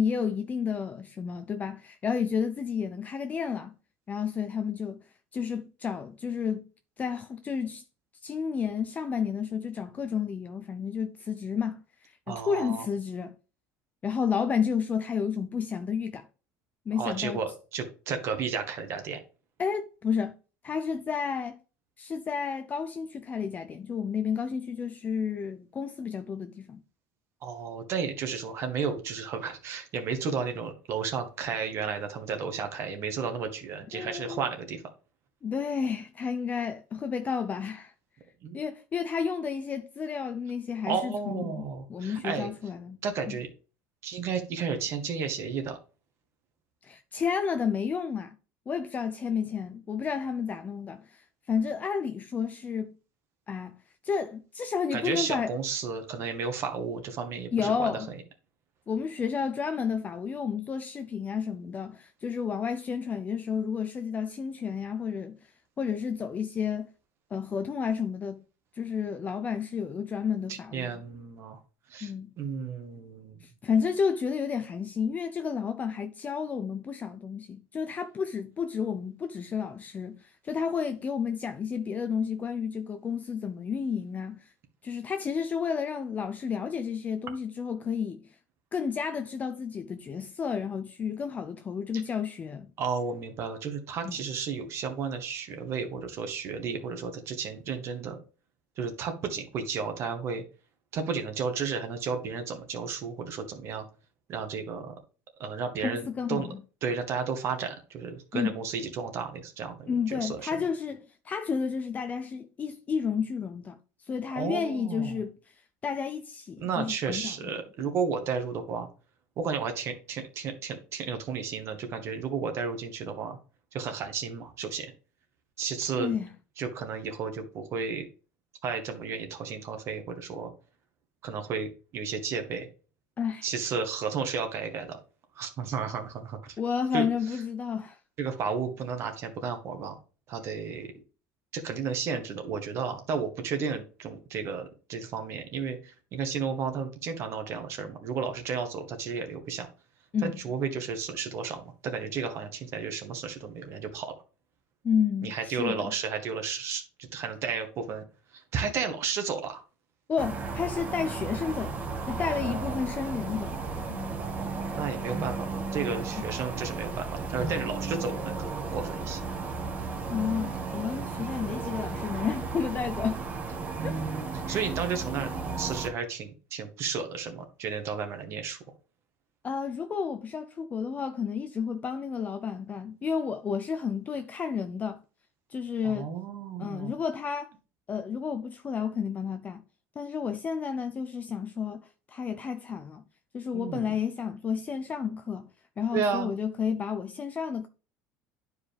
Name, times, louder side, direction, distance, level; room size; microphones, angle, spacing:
voice 1, 0.0-3.7 4.1-5.0 5.3-6.6 7.0-7.8 8.2-13.3 14.0-16.3 16.9-17.4 19.6-20.4 20.6-21.6 22.0-26.8 33.9-34.5 35.4-37.9 38.5-43.0 43.3-43.4 46.8-48.4 48.7-52.9 53.5-53.8 54.0-55.5 57.5-58.1 58.9-65.4 65.8-66.9 67.3-68.4 68.7-71.0 72.0-72.3 73.4-84.5 84.8-88.3 88.7-92.7 94.0-94.1 105.8-106.6 108.3-108.5 109.9-115.4 115.8-117.5 126.0-126.3 133.2-133.5 136.6-138.0 150.1-150.4 154.8-155.9 160.1-163.6 163.9-164.1 166.2-166.3 170.1-173.2 173.8-174.0 174.5-174.6 179.4-185.0 185.5-186.1 186.6-187.5 187.9-189.6 190.0-191.8 192.1-193.0 193.3-195.5 195.8-197.7, left 6 dB, 25° left, 0.5 m, -31 dB
voice 2, 12.3-12.9 17.0-19.2 27.4-34.8 38.4-38.6 40.9-42.5 43.0-43.5 44.0-45.8 54.9-58.0 70.7-71.6 71.9-73.4 92.8-98.2 98.8-100.4 100.9-103.9 104.3-104.9 105.4-106.5 106.8-110.5 114.4-115.2 116.6-118.9 119.4-123.4 123.7-124.9 125.6-126.1 126.6-128.0 128.6-130.5 131.2-132.7 133.4-135.0 135.3-136.6 136.9-137.1 138.2-140.0 140.3-140.9 141.5-149.7 150.2-154.1 155.2-158.0 158.3-159.6 162.2-162.8 164.0-169.2 173.8-178.6 185.8-186.9 193.5-194.0 195.9-196.3, right 5 dB, 45° right, 1.3 m, -33 dB
sound 1, 160.2-175.9, right 4 dB, 25° right, 1.4 m, -34 dB
9.6 x 4.8 x 3.3 m
cardioid pair, 135°, 6 cm